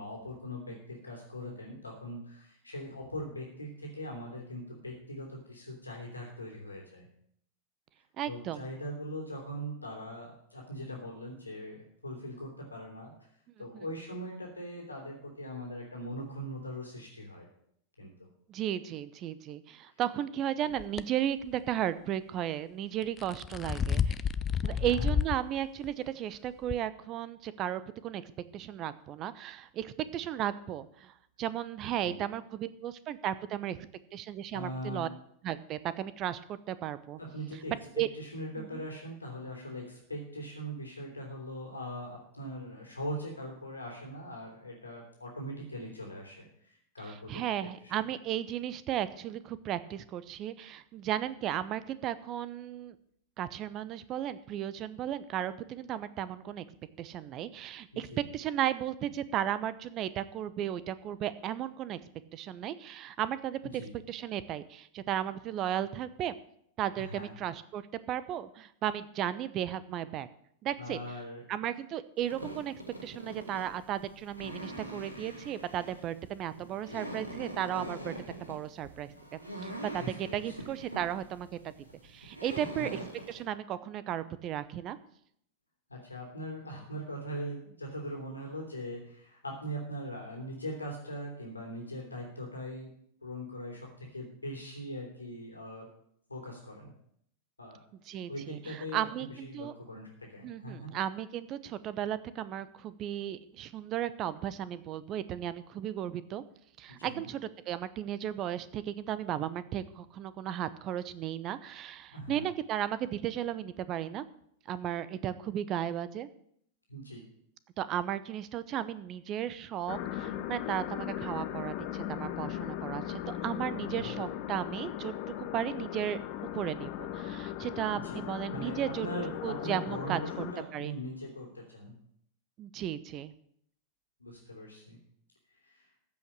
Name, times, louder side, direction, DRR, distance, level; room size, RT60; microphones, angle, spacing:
voice 1, 0.0-7.1 8.3-13.1 13.6-17.5 18.0-18.1 19.9-20.0 20.6-20.7 24.6-25.1 32.0-32.2 34.5-35.1 37.2-47.4 47.8-48.1 57.9-58.2 63.7-63.9 67.0-67.3 70.8-71.4 76.6-77.1 80.0-80.7 82.6-82.9 85.9-92.9 93.2-95.9 96.3-96.9 97.6-97.8 98.3-100.9 107.0-107.3 112.1-112.5 116.9-117.2 123.8-124.2 128.0-128.2 128.5-131.9 134.2-135.0 135.5-135.9, equal, 80° left, 0 dB, 3.0 m, -41 dB
voice 2, 8.2-8.7 18.5-24.1 24.6-28.2 28.5-33.8 34.1-35.1 35.4-37.2 38.0-38.1 38.6-38.8 47.3-53.0 53.4-56.6 57.0-58.1 58.3-62.0 62.3-63.8 64.1-66.4 66.8-67.8 68.1-70.3 70.6-71.0 71.5-78.1 78.5-79.1 79.6-81.7 82.0-83.0 83.3-85.0 98.1-99.7 100.4-106.4 106.8-107.4 107.7-114.3 114.7-116.3 117.8-125.1 125.5-126.2 126.5-129.1 129.4-130.4 130.7-130.9 132.6-133.3, right 11 dB, 35° right, 16 dB, 0.8 m, -35 dB
sound 1, 20.8-21.0 23.0-25.4 25.8-25.9 26.7-26.8, left 7 dB, 20° left, 0.5 m, -30 dB
sound 2, 72.2-83.4, right 1 dB, 85° right, 2.4 m, -44 dB
sound 3, 119.9-130.5, left 12 dB, 45° left, 1.2 m, -38 dB
14.5 x 5.5 x 8.7 m, 0.69 s
figure-of-eight pair, 90°, 0 cm